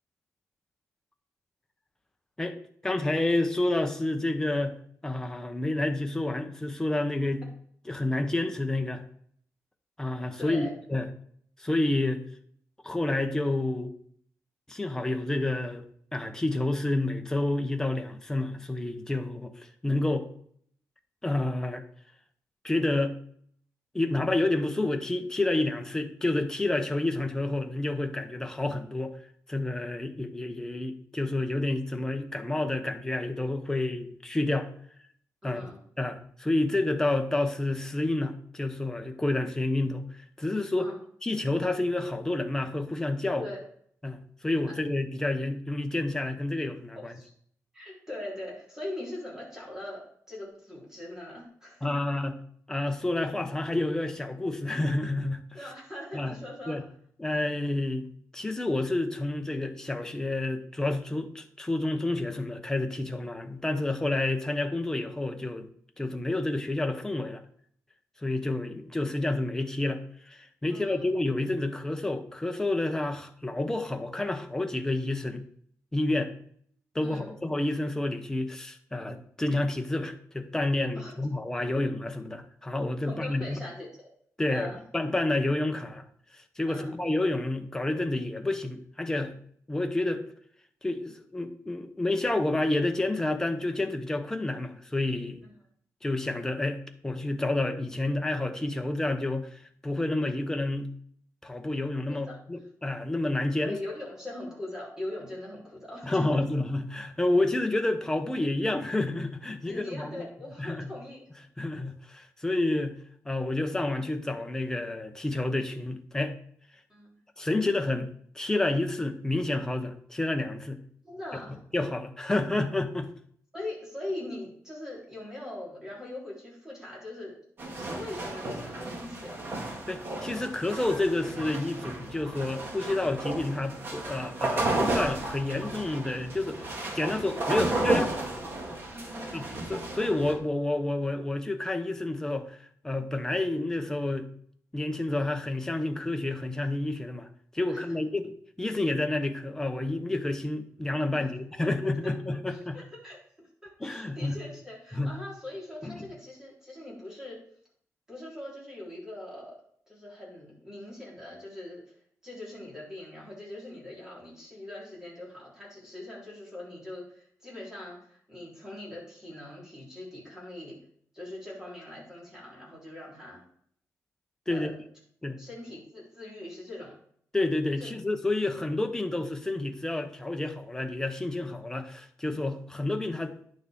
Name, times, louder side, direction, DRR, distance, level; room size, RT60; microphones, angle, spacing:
voice 1, 2.8-4.8 5.0-7.4 7.9-9.0 10.0-11.1 11.6-12.2 12.8-13.9 14.7-15.8 16.1-20.3 21.2-21.9 22.6-23.2 23.9-29.2 29.5-34.7 35.4-35.7 36.0-40.9 41.2-43.5 44.0-47.2 51.8-52.4 52.7-55.4 56.1-56.4 56.7-56.8 57.2-58.1 58.3-65.7 66.0-67.4 68.2-75.4 75.9-76.3 76.9-83.6 84.4-86.0 86.3-89.4 89.7-90.2 90.8-95.4 96.0-100.9 101.4-103.8 106.0-110.3 110.6-110.9 111.6-113.0 113.2-116.4 117.4-118.1 118.3-120.8 121.7-123.1 129.9-136.7 136.9-138.1 139.3-144.3 144.7-148.3 148.6-152.8 153.8-154.4 154.9-155.2 155.8-156.1 174.5-174.7 175.2-175.4 177.3-183.3, left 2 dB, 10° left, 5 dB, 0.8 m, -29 dB
voice 2, 10.4-10.7 24.1-24.2 35.4-35.8 40.8-40.9 43.4-43.6 47.1-47.3 47.7-51.9 55.5-56.8 70.7-71.1 77.0-77.3 81.0-81.1 83.1-84.1 84.5-84.8 86.6-87.0 95.4-95.5 102.1-102.4 103.6-106.4 109.7-111.3 116.9-117.2 121.0-121.6 123.5-127.3 127.7-129.5 138.9-139.5 147.7-147.8 151.1-151.3 152.5-157.4 158.1-159.5 159.9-162.0 162.2-170.8 171.1-173.4 174.5-174.8 175.4-177.0 177.8-177.9, left 1 dB, 10° right, -6 dB, 3.7 m, -41 dB
sound 1, 127.6-140.3, right 2 dB, 40° right, 1.8 m, -33 dB
10.5 x 6.3 x 3.6 m, 0.62 s
wide cardioid pair, 165°, 6 cm